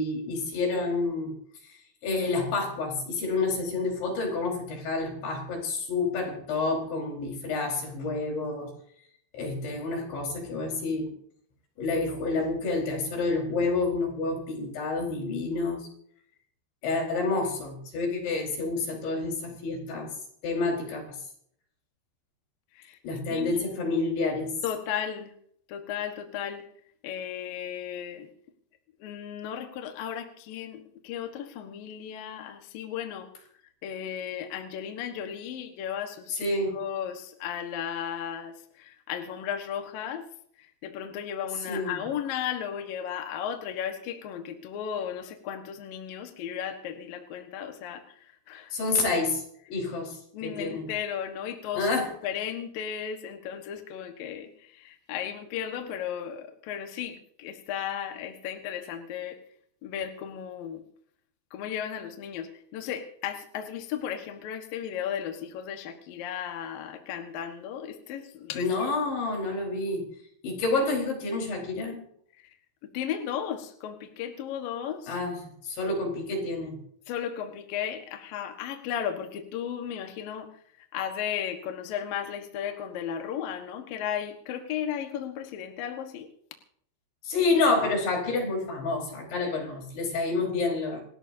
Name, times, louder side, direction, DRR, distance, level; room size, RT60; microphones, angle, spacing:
voice 1, 0.0-1.3 1.6-8.7 9.3-11.1 11.8-15.9 16.8-20.1 20.4-21.2 23.0-24.5 36.4-36.8 41.7-42.0 48.7-49.4 49.7-50.9 51.7-52.1 68.5-70.1 70.4-72.0 75.1-76.8 87.2-91.0, left 3 dB, 90° left, 0 dB, 7.0 m, -29 dB
voice 2, 23.3-23.6 24.6-25.3 25.7-26.6 27.0-28.3 29.0-33.3 33.8-40.3 40.6-48.7 50.3-51.9 52.2-59.4 59.8-60.8 61.5-68.9 72.8-75.2 77.1-80.5 80.9-86.3, left 9 dB, 65° left, 5 dB, 2.8 m, -35 dB
27.5 x 14.0 x 2.8 m, 0.65 s
omnidirectional pair, 5.0 m